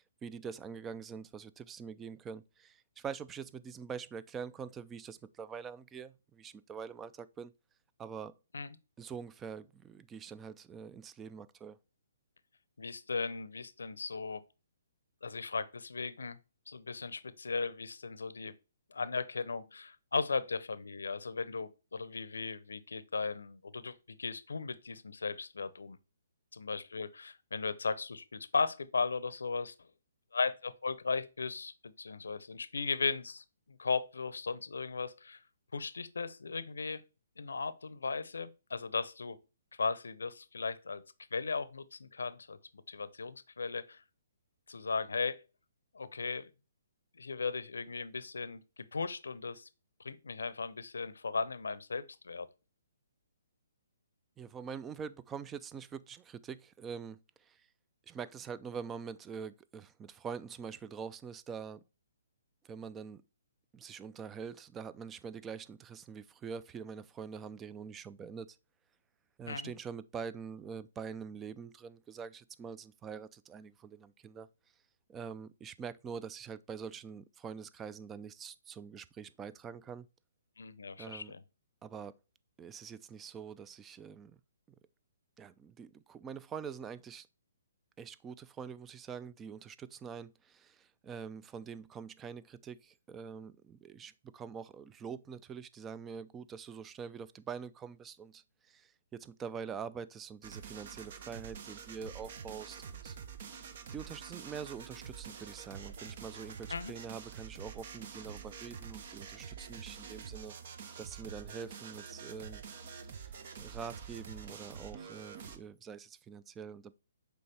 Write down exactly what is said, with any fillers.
wie die das angegangen sind, was für Tipps sie mir geben können. Ich weiß nicht, ob ich jetzt mit diesem Beispiel erklären konnte, wie ich das mittlerweile angehe, wie ich mittlerweile im Alltag bin, aber Mhm. so ungefähr äh, gehe ich dann halt äh, ins Leben aktuell. Wie ist denn, wie ist denn so, also ich frage deswegen so ein bisschen speziell, wie ist denn so die Anerkennung außerhalb der Familie? Also wenn du, oder wie, wie, wie geht dein, oder du, wie gehst du mit diesem Selbstwert um? Zum Beispiel, wenn du jetzt sagst, du spielst Basketball oder sowas, bereits erfolgreich bist, beziehungsweise ein Spiel gewinnst, einen Korb wirfst, sonst irgendwas, pusht dich das irgendwie in einer Art und Weise? Also, dass du quasi das vielleicht als Quelle auch nutzen kannst, als Motivationsquelle, zu sagen, hey, okay, hier werde ich irgendwie ein bisschen gepusht und das bringt mich einfach ein bisschen voran in meinem Selbstwert. Ja, von meinem Umfeld bekomme ich jetzt nicht wirklich Kritik. Ähm, ich merke das halt nur, wenn man mit, äh, g- äh, mit Freunden zum Beispiel draußen ist, da, wenn man dann sich unterhält, da hat man nicht mehr die gleichen Interessen wie früher. Viele meiner Freunde haben deren Uni schon beendet, äh, Mhm. stehen schon mit beiden äh, Beinen im Leben drin, sage ich jetzt mal, sind verheiratet, einige von denen haben Kinder. Ähm, ich merke nur, dass ich halt bei solchen Freundeskreisen dann nichts zum Gespräch beitragen kann. Mhm, ja, Ähm, verstehe. aber es ist jetzt nicht so, dass ich, ähm, ja, die, gu- meine Freunde sind eigentlich echt gute Freunde, muss ich sagen. Die unterstützen einen. Ähm, von denen bekomme ich keine Kritik. Ähm, ich bekomme auch Lob natürlich. Die sagen mir: „Gut, dass du so schnell wieder auf die Beine gekommen bist und jetzt mittlerweile arbeitest und diese finanzielle Freiheit dir dir aufbaust.“ Und die unterst sind mehr so unterstützend, würde ich sagen. Und wenn ich mal so irgendwelche Mhm. Pläne habe, kann ich auch offen mit denen darüber reden und die unterstützen mich in dem Sinne, dass sie mir dann helfen mit, ähm, Rat geben oder auch, äh, äh, sei es jetzt finanziell. Und da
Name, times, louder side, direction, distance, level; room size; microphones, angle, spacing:
voice 1, 0.0-7.5 8.0-8.3 9.0-11.8 54.4-57.6 58.1-61.8 62.7-63.2 63.7-68.6 69.4-74.5 75.1-80.1 81.0-81.3 81.8-82.1 82.6-84.4 85.4-87.3 88.0-103.2 103.9-112.6 113.1-113.3 113.6-116.9, right 6 dB, 15° right, 0.4 m, -45 dB
voice 2, 12.8-14.4 15.2-16.4 16.7-18.5 18.9-26.0 26.5-29.7 30.3-33.4 33.8-35.4 35.7-37.0 37.4-39.4 39.8-41.0 41.3-42.6 42.9-44.0 44.7-45.4 45.9-46.5 47.2-48.6 48.9-49.7 50.0-52.5 69.5-69.6 80.6-81.4 106.7-106.9, left 4 dB, 80° left, 0.6 m, -36 dB
sound 1, 100.4-115.6, right 6 dB, 50° right, 0.8 m, -47 dB
6.9 x 4.7 x 3.4 m
hypercardioid pair, 140°, 0 cm